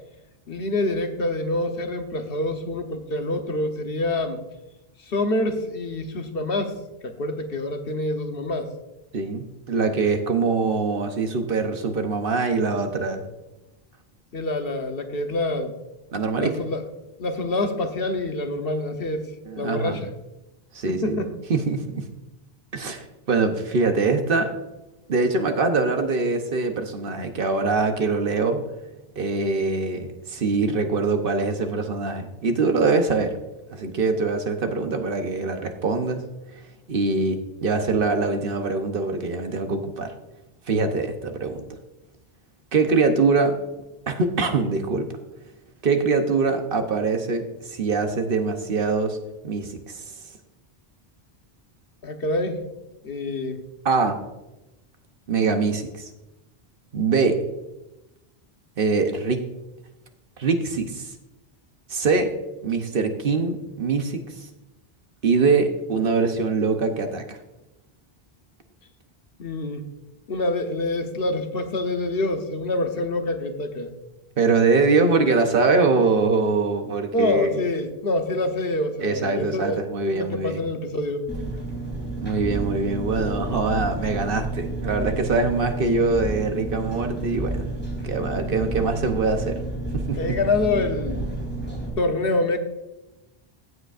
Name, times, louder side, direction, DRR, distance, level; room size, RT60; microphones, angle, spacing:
voice 1, 0.5-4.4 5.1-6.7 7.0-8.7 14.3-15.7 16.4-16.8 17.2-19.3 19.6-20.1 20.9-21.3 52.0-52.6 53.0-53.6 69.4-69.8 70.3-73.9 77.1-79.8 80.1-81.2 90.2-91.2 92.0-92.6, left 2 dB, 65° left, 6 dB, 1.1 m, -26 dB
voice 2, 9.1-13.2 16.1-16.6 19.5-20.0 20.7-21.2 21.5-22.0 22.7-24.5 25.1-28.6 29.2-33.3 33.7-36.2 36.9-40.1 40.7-41.6 42.7-43.6 44.1-45.1 45.8-49.2 49.4-50.0 53.8-54.2 55.3-56.1 56.9-57.4 58.8-59.4 60.4-61.1 61.9-62.3 62.6-64.2 65.2-67.4 74.4-77.6 79.0-80.6 82.2-87.7 88.0-89.6 89.9-90.4, right 4 dB, 60° right, 6 dB, 1.1 m, -23 dB
Engine, 81.3-91.9, right 2 dB, 10° left, 3.1 m, -31 dB
15.5 x 7.9 x 2.5 m, 0.98 s
omnidirectional pair, 1.0 m